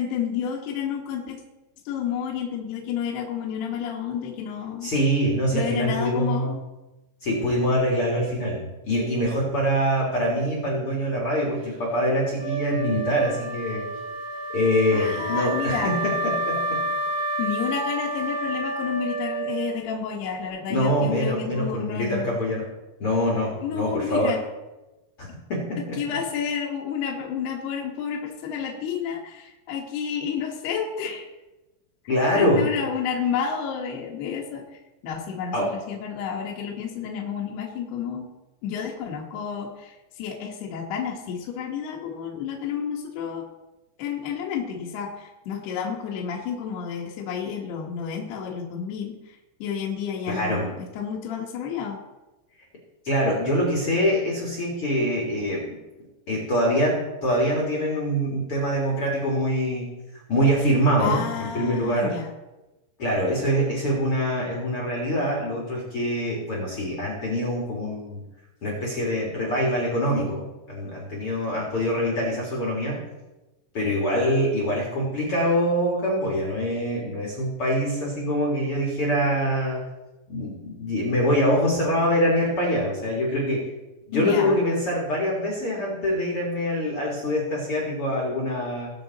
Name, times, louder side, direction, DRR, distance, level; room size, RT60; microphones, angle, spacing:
voice 1, 0.0-1.4 1.9-4.9 5.5-6.6 14.9-15.9 17.4-22.4 23.6-24.4 25.9-31.3 32.3-34.6 35.0-38.3 38.6-43.5 44.0-49.2 49.6-52.0 61.0-62.3 84.1-84.6, left 7 dB, 70° left, -2 dB, 3.1 m, -30 dB
voice 2, 4.8-6.5 7.2-13.9 14.5-16.8 20.7-22.7 23.0-24.4 25.2-26.0 32.1-32.7 35.5-35.7 50.3-50.7 53.0-55.7 56.3-59.9 60.3-62.2 63.0-68.2 68.6-73.0 73.7-79.8 80.3-83.7 84.1-88.9, equal, 40° left, -3 dB, 2.2 m, -24 dB
Wind instrument woodwind instrument, 12.4-19.9, right 2 dB, 45° right, 3.4 m, -30 dB
21.0 x 7.2 x 4.1 m, 1.0 s
omnidirectional pair, 5.3 m